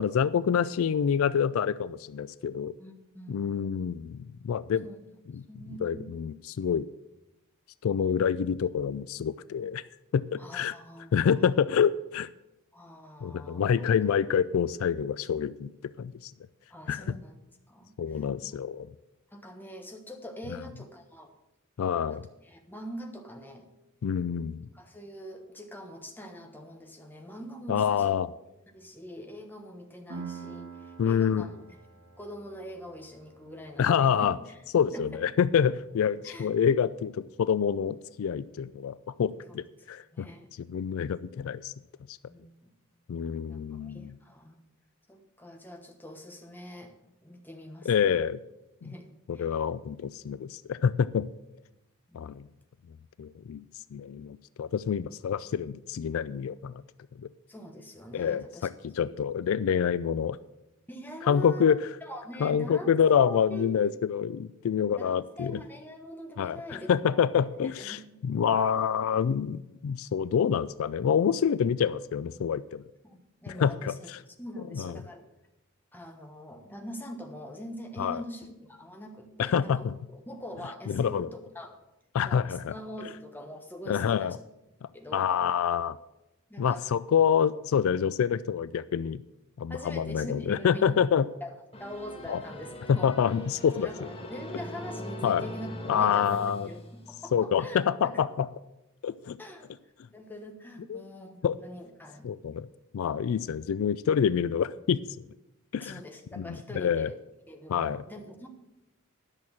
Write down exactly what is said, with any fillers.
残酷なシーン苦手だとあれかもしれないですけど、うん、まあでも、だいぶ、うん、すごい、人の裏切りとかがもうすごくて、なんか毎回毎回こう最後が衝撃って感じですね。ああ、そうなんですか。そうなんですよ。なんかね、そ、ちょっと映画とか、あはとね、漫画とかね、い。うん。なんかそういう時間持ちたいなと思うんですよね。漫画も久しぶああ、りにないし、映画も見てないし、う映画館もん。ね、子供の映画を一緒に行くぐらいなんで、ああ、そうですよね。いや、うちも映画っていうと子供の付き合いっていうのが多くて、そうですよね。自分の映画見てないです。確かうん、に。うなんかいいん。な。そっか、じゃあちょっとおすすめ見てみまえす。え、これは本当おすすめですね。はい。本当いいですね。今ちょっと私も今探してるんで、次何見ようかなってところで。そうですよね。ええ、さっき私、ちょっとれ恋愛もの、恋愛も韓国、のでもね、韓国ド男ラマ見ないで性、すけど、行ってみようかなってい男性がう。恋愛ものって見はないですもんい。ね。まあ、そう、どうなんですかね。まあ、面白いと見ちゃいますけどね、そうは言っても。でもなんか、私、そうなんですよ。だかはら、あの、旦那さんとも全然い。映画のは趣味が合わなくって、なんか向こう、向こうは い。なるほ エスエフ とど。か、あの、スター・ウォーズとかもすごい好きらしいんですけど、ああ、なんか、まあそこ、そうだね、女性の人は逆にあんまハ初めマんて一緒にないかもね。映画見に行ったのがスター・ウォーズだったんですけど、あ、そうなん私なんかですよ。全然話についはい。ていけなくて見れちゃったんですああ、よ。そうかなんか、も。だから、もう本当に、あ、そうかね。まあいいですよね。自分一人で見るのがいいですよね。そうです。だから一うん、人でええ、見れるのが、はでも、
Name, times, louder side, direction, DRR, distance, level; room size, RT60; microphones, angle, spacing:
voice 1, 0.0-2.7 3.3-4.9 5.3-5.4 5.8-6.9 7.8-9.8 10.1-10.7 11.1-12.3 13.2-15.7 16.0-16.3 16.9-17.2 18.0-18.9 20.5-20.6 21.8-22.3 24.0-24.7 27.7-28.3 31.0-31.5 33.8-34.4 34.7-40.3 40.6-41.7 42.1-42.2 43.1-44.1 47.9-48.4 48.8-48.9 49.3-51.3 52.1-52.5 53.2-53.6 53.9-56.8 57.2-57.3 58.1-60.4 61.3-61.8 62.4-65.6 66.4-72.8 73.6-74.2 74.7-75.0 78.0-78.2 79.4-79.9 80.9-81.3 82.1-82.7 83.9-84.3 84.8-86.0 86.6-89.2 89.6-91.3 92.3-92.4 92.9-93.9 95.2-95.4 95.9-96.7 97.3-98.5 99.0-99.4 100.9-101.0 101.4-101.6 102.2-102.7 102.9-105.0 105.7-106.0 106.4-107.1 107.7-108.0, left 7 dB, 75° left, 17 dB, 0.3 m, -27 dB
voice 2, 2.8-3.4 4.8-5.0 5.5-6.1 10.4-11.5 12.7-13.7 16.7-17.4 17.7-18.3 19.3-21.3 22.1-23.7 24.7-28.1 28.7-34.1 34.5-34.6 34.9-35.2 36.2-36.5 39.5-39.6 40.1-40.5 42.3-42.7 43.4-44.6 45.1-46.9 47.2-48.2 48.8-49.1 49.3-49.4 52.1-52.3 57.5-58.7 59.0-59.1 60.9-63.9 65.0-67.4 67.8-68.1 73.0-74.1 74.4-75.3 75.9-81.8 82.2-84.4 84.9-85.3 86.5-86.9 89.7-91.0 91.4-91.5 91.8-93.1 93.7-96.4 96.7-98.2 99.4-99.7 100.1-102.3 105.8-107.2 107.5-108.5, equal, 10° left, 3 dB, 1.2 m, -44 dB
Piano, 30.1-37.5, right 5 dB, 75° right, 1.8 m, -48 dB
sound 1, 91.7-97.4, left 1 dB, 30° left, 1.4 m, -41 dB
11.0 x 6.3 x 7.3 m, 0.94 s
head